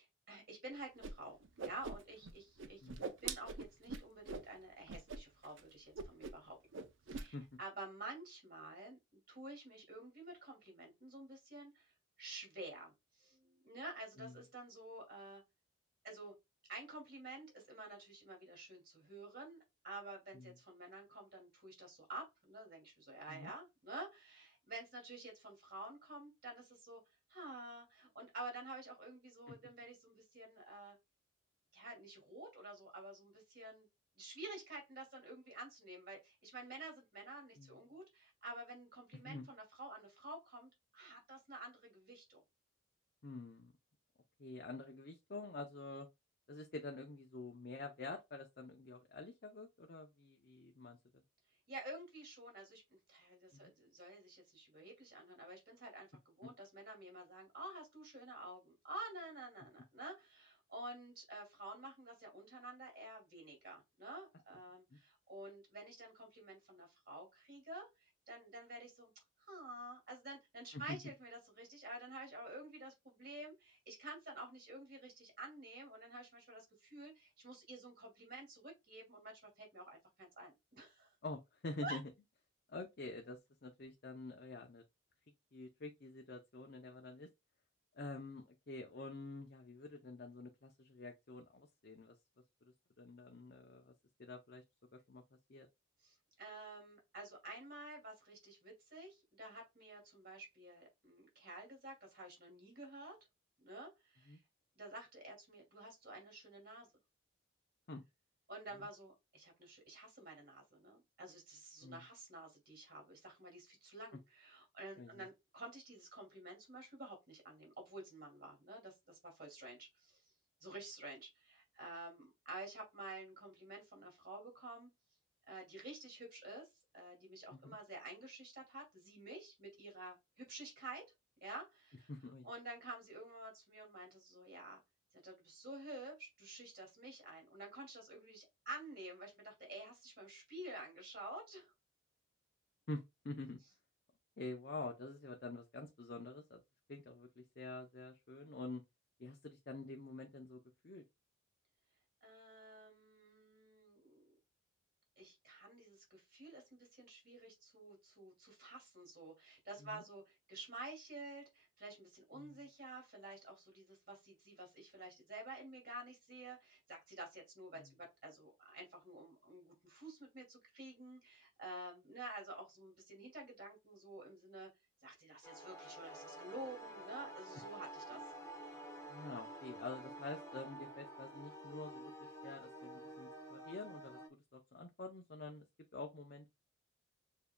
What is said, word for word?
Äh, ich bin halt 'ne Frau, ja, und ich ich ich bin auch jetzt nicht unbedingt eine hässliche Frau, würde ich jetzt von mir behaupten. Aber manchmal tue ich mich irgendwie mit Komplimenten so 'n bisschen schwer, ne? Also, das Mhm. ist dann so, äh also, ein Kompliment ist immer natürlich immer wieder schön zu hören, aber wenn's jetzt Mhm. von Männern kommt, dann tue ich das so ab, ne? Dann denke ich mir so: „Ja, Mhm. ja“, ne? Wenn's natürlich jetzt von Frauen kommt, dann ist es so: „Ha“, und aber dann habe ich auch irgendwie so dann werde ich so 'n bisschen, äh, ja, nicht rot oder so, aber so 'n bisschen Schwierigkeiten, das dann irgendwie anzunehmen, weil ich meine, Männer sind Männer, nichts für Mhm. ungut, aber wenn 'n Kompliment von 'ner Frau an 'ne Frau kommt, hat das 'ne andere Gewichtung. Hm, okay, andere Gewichtung. Also, das ist dir dann irgendwie so mehr wert, weil das dann irgendwie auch ehrlicher wirkt oder wie wie meinst du das? Ja, irgendwie schon. Also, ich bin das Mhm. soll soll sich jetzt nicht überheblich anhören, aber ich bin's halt einfach gewohnt, dass Männer mir immer sagen: „Oh, hast du schöne Augen. Oh, na, na, na, na“, ne? Und, äh, Frauen machen das ja untereinander eher weniger, ne? Ach so. Ähm, Mhm. und wenn ich dann 'n Kompliment von 'ner Frau kriege, dann dann werde ich so: „Ha“, also, dann dann schmeichelt mir das so richtig, aber dann habe ich auch irgendwie das Problem, ich kann's dann auch nicht irgendwie richtig annehmen und dann habe ich manchmal das Gefühl, ich muss ihr so 'n Kompliment zurückgeben und manchmal fällt mir auch einfach keins ein. Oh. Okay, das ist natürlich dann, äh, ja, 'ne tricky tricky Situation, in der man dann ist. Ähm, okay, und ja, wie würde denn dann so 'ne klassische Reaktion aussehen? Was was würdest du denn dann äh, was ist dir da vielleicht sogar schon mal passiert? Ähm, also, einmal war's richtig witzig. Da hat mir zum Beispiel 'n Kerl gesagt, das habe ich noch nie gehört, ne? Mhm. Da sagte er zu mir: „Du hast so eine schöne Nase.“ Hm. Und dann Okay. war so, ich habe 'ne schö ich hasse meine Nase, ne? Also, das ist so 'ne Mhm. Hassnase, die ich habe. Ich sage immer, die ist viel zu lang. Und dann Oh und je. dann konnte ich dieses Kompliment zum Beispiel überhaupt nicht annehmen, obwohl's 'n Mann war, ne? Das das war voll strange. So richtig strange. Ähm, aber ich habe mal 'n Kompliment von 'ner Frau bekommen, äh, die richtig hübsch ist, äh, die mich auch Mhm. immer sehr eingeschüchtert hat, sie mich mit ihrer Hübschigkeit, ja? Oh je. Und dann kam sie irgendwann mal zu mir und meinte so: „Ja“, sie hat gesagt: „Du bist so hübsch, du schüchterst mich ein.“ Und dann konnte ich das irgendwie nicht annehmen, weil ich mir dachte: „Ey, hast du dich mal im Spiegel angeschaut?“ Okay, wow, das ist ja dann was ganz Besonderes. Also, das klingt auch wirklich sehr, sehr schön. Und wie hast du dich dann in dem Moment denn so gefühlt? Ähm, ich kann dieses Gefühl ist 'n bisschen schwierig zu zu zu fassen so. Das war Mhm. so geschmeichelt, vielleicht 'n bisschen Mhm. unsicher, vielleicht auch so dieses: „Was sieht sie, was ich vielleicht selber in mir gar nicht sehe? Sagt sie das jetzt nur, weil's Mhm. über also, einfach nur, um um 'n guten Fuß mit mir zu kriegen?“ Ähm, ne, also, auch so 'n bisschen Hintergedanken so im Sinne: „Sagt sie das jetzt wirklich oder ist das gelogen?“, ne? Also, so hatte ich das. Ah, okay. Also, das heißt, ähm, dir fällt's quasi nicht nur so wirklich schwer, das so 'n bisschen zu parieren und da was Gutes drauf zu antworten, sondern es gibt auch Momente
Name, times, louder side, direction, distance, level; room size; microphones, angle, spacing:
voice 1, 0.0-6.6 7.1-15.4 16.0-16.3 16.7-19.6 19.8-27.0 27.3-31.0 31.7-33.9 34.2-42.4 51.7-69.1 69.5-81.1 81.8-82.0 96.0-103.2 103.6-104.4 104.8-106.9 108.5-120.2 120.6-124.9 125.5-126.7 126.9-131.0 131.4-132.1 132.4-134.8 135.1-141.7 152.2-154.2 155.2-174.7 175.0-178.2, right 2 dB, 45° right, 2.5 m, -51 dB
Whoosh swoosh swish, 1.0-1.1 1.4-2.3 2.6-4.5 4.9-5.2 5.4-5.6 5.9-6.5 6.7-7.3, right 4 dB, 70° right, 0.5 m, -44 dB
voice 2, 43.2-43.7 44.4-46.1 46.5-51.2 53.5-53.7 64.9-65.0 70.7-71.0 81.2-82.0 82.7-84.8 85.5-87.3 87.9-92.2 92.6-93.9 94.2-94.6 94.9-95.2 95.5-95.7 104.3-104.4 107.9-108.0 108.7-108.9 111.8-112.0 115.0-115.3 127.5-127.8 132.1-132.5 142.9-143.6 144.4-146.6 146.9-148.8 149.2-151.0 159.8-160.0 162.3-162.6 167.8-168.0 177.5-177.6 179.1-184.2 184.5-185.6 185.9-186.5, left 2 dB, 50° left, 0.6 m, -48 dB
sound 1, 175.4-184.3, right 1 dB, 15° left, 0.9 m, -51 dB
6.9 x 2.8 x 2.2 m
head